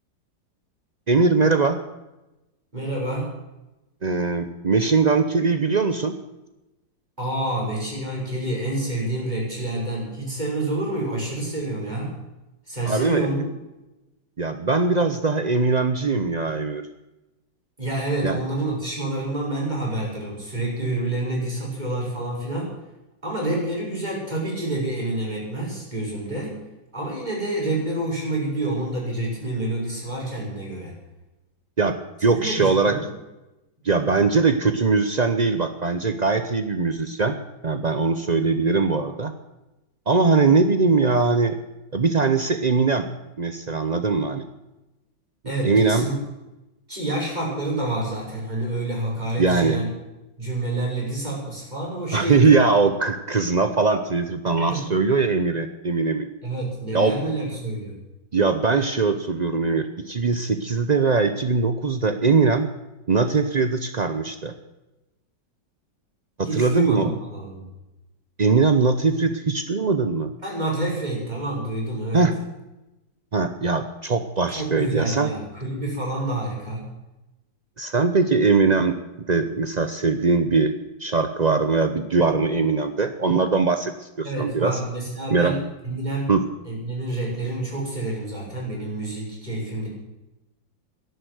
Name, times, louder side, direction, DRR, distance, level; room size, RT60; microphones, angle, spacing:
voice 1, 1.1-1.8 4.0-6.2 12.8-13.3 14.4-16.8 18.2-18.4 31.8-31.9 32.2-33.0 33.8-37.4 37.6-39.3 40.1-41.6 41.9-43.1 43.4-44.4 45.6-46.0 49.4-49.8 52.1-56.3 56.9-57.2 58.3-62.7 63.1-64.5 66.4-67.1 68.4-70.3 72.1-72.3 73.3-75.3 77.8-80.7 81.0-84.8 85.3-85.5 86.3-86.4, right 4 dB, 60° right, 8 dB, 0.4 m, -21 dB
voice 2, 2.7-3.3 7.2-12.1 12.7-13.4 17.8-22.7 23.2-26.6 26.9-30.9 32.3-33.0 45.4-46.2 46.9-49.9 50.4-52.6 54.6-54.8 56.4-58.0 66.4-67.6 70.4-72.3 74.5-76.8 84.2-86.3 86.6-89.9, right 1 dB, 20° right, -2 dB, 6.3 m, -28 dB
12.5 x 11.5 x 9.3 m, 0.99 s
omnidirectional pair, 2.1 m